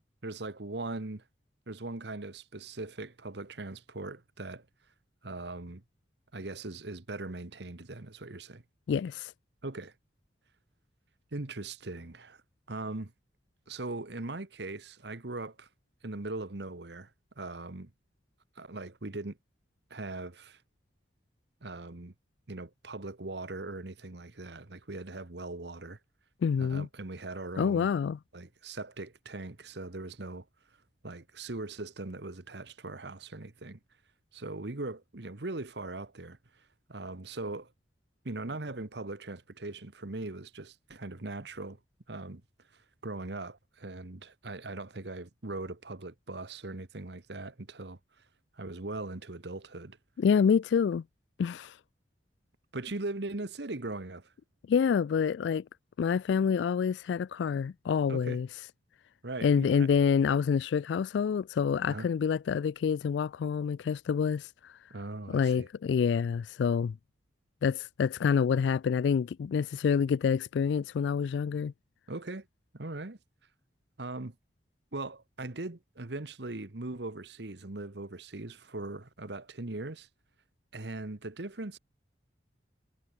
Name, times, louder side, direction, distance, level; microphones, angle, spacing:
voice 1, 0.2-1.2 1.7-4.6 5.2-5.8 6.3-8.6 9.6-9.9 11.3-12.4 12.7-13.1 13.7-15.7 16.0-17.1 17.4-17.9 18.6-19.4 19.9-20.6 21.6-22.1 22.5-26.0 26.6-27.9 28.3-30.4 31.0-33.8 34.3-36.4 36.9-37.7 38.2-41.8 42.1-42.4 43.0-48.0 48.6-50.0 52.7-54.3 58.1-58.4 59.2-59.9 61.9-62.1 64.9-65.7 72.1-72.5 72.7-73.2 74.0-74.3 74.9-80.1 80.7-81.8, right 2 dB, 65° right, 1.3 m, -40 dB
voice 2, 8.9-9.3 26.4-26.9 27.6-28.2 50.2-51.0 51.4-51.7 54.7-55.6 56.0-58.5 59.4-64.5 65.3-66.9 67.6-71.7, left 6 dB, 70° left, 0.3 m, -27 dB
head